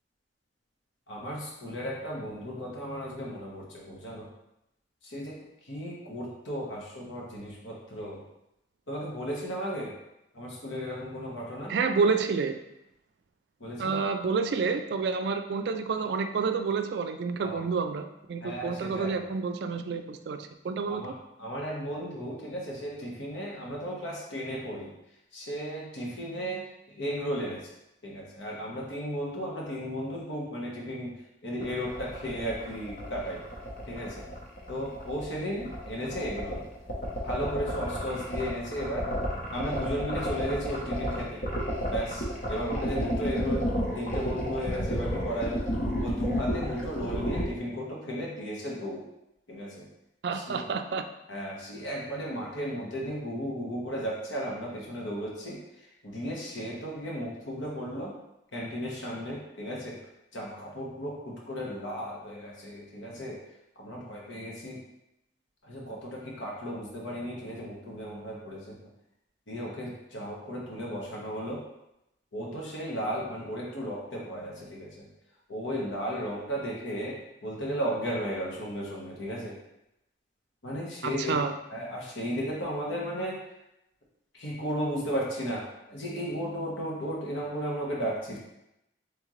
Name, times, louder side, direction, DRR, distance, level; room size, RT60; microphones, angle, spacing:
voice 1, 1.1-4.3 5.0-5.3 5.7-8.2 8.9-9.9 10.3-11.7 13.6-14.1 17.4-17.6 18.4-19.2 20.9-21.1 21.4-24.9 25.3-26.6 27.0-27.6 28.0-31.1 31.4-33.4 33.9-34.2 34.7-36.6 37.2-39.1 39.5-41.4 41.9-43.7 43.9-45.6 46.0-49.0 49.5-49.8 50.3-50.7 51.3-55.6 56.0-58.1 58.5-60.0 60.3-63.4 63.8-64.8 65.6-68.8 69.5-71.6 72.3-75.0 75.5-77.1 77.4-79.5 80.6-81.4 81.7-83.4 84.3-85.6 85.9-88.4, equal, 80° left, -3 dB, 1.1 m, -35 dB
voice 2, 11.7-12.6 13.8-21.0 50.2-51.0 81.0-81.6, right 5 dB, 60° right, 8 dB, 0.3 m, -29 dB
sound 1, 31.6-47.4, equal, 40° left, 0.7 m, -31 dB
3.7 x 3.5 x 3.1 m, 0.87 s
head